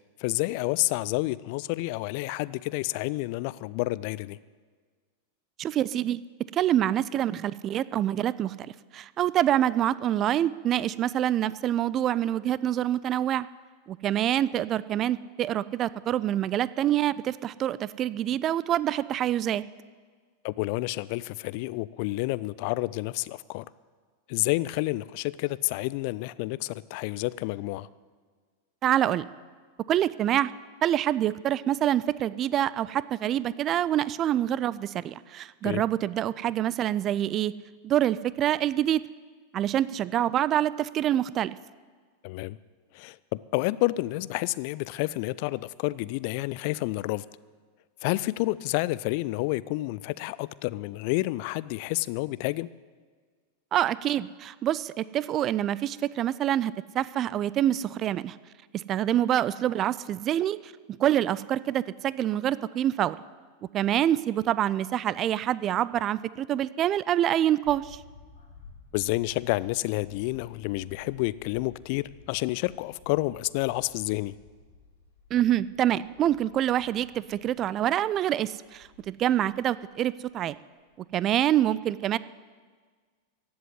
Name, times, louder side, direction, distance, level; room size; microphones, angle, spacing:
voice 1, 0.2-4.4 20.4-23.7 24.3-27.9 35.6-35.8 42.2-42.6 42.9-47.2 48.0-52.7 68.9-74.3, left 20 dB, 45° left, 0.4 m, -29 dB
voice 2, 5.6-6.2 6.5-13.5 13.9-19.6 28.8-29.2 29.9-30.5 30.8-37.5 37.8-39.0 39.5-41.5 53.7-58.4 58.7-60.7 61.0-63.2 63.7-68.0 75.3-80.6 81.1-82.2, right 11 dB, 30° right, 0.4 m, -26 dB
sound 1, 67.6-80.5 80.9-81.1, left 4 dB, 65° left, 4.6 m, -53 dB
15.5 x 7.9 x 9.6 m
figure-of-eight pair, 90°, 0 cm